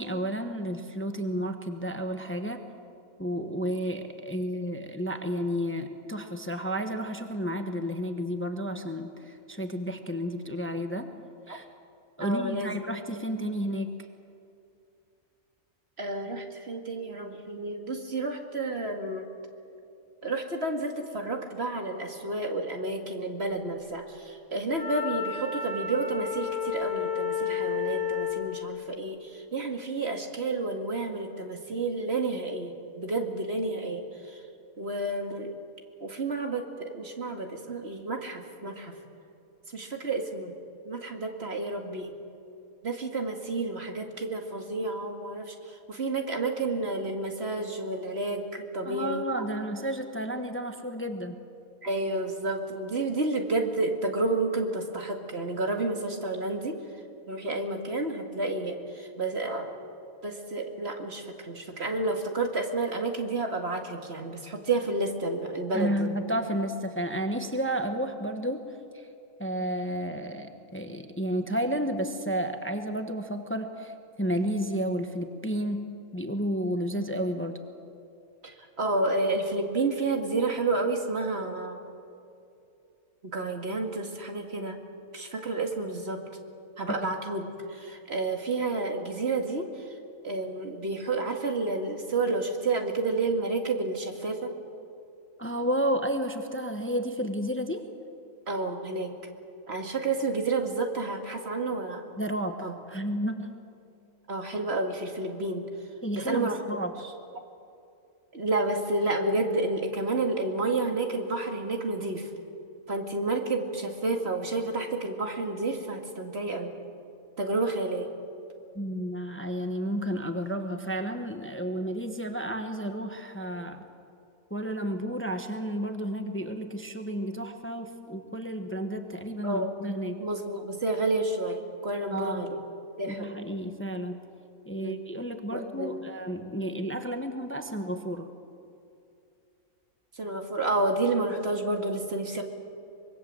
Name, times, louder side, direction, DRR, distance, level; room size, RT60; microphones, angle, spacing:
voice 1, 0.0-2.6 3.2-11.1 11.5-11.6 12.2-14.0 48.8-51.4 65.7-69.1 69.4-77.6 86.9-87.0 95.4-97.9 102.2-103.5 106.0-106.9 118.7-123.9 124.5-130.2 132.1-132.5 133.1-134.2 134.7-138.3, equal, 10° left, 6 dB, 1.2 m, -32 dB
voice 2, 12.2-12.7 16.0-19.3 20.2-34.4 34.8-35.5 36.0-38.9 39.7-40.5 40.9-42.1 42.8-49.4 51.8-56.8 57.3-59.8 60.2-66.1 78.4-81.8 83.2-84.8 85.1-86.2 86.8-89.7 90.2-94.5 98.5-99.2 99.7-102.0 102.6-102.7 104.3-105.6 106.1-106.6 108.3-112.3 112.9-116.7 117.4-118.1 129.4-129.7 130.2-132.6 133.0-133.3 134.8-135.0 135.5-136.0 140.1-142.4, right 2 dB, 50° right, 3 dB, 2.4 m, -30 dB
Wind instrument woodwind instrument, 24.7-28.5, left 7 dB, 30° right, 4.3 m, -31 dB
25.0 x 22.5 x 7.8 m, 2.6 s
omnidirectional pair, 1.4 m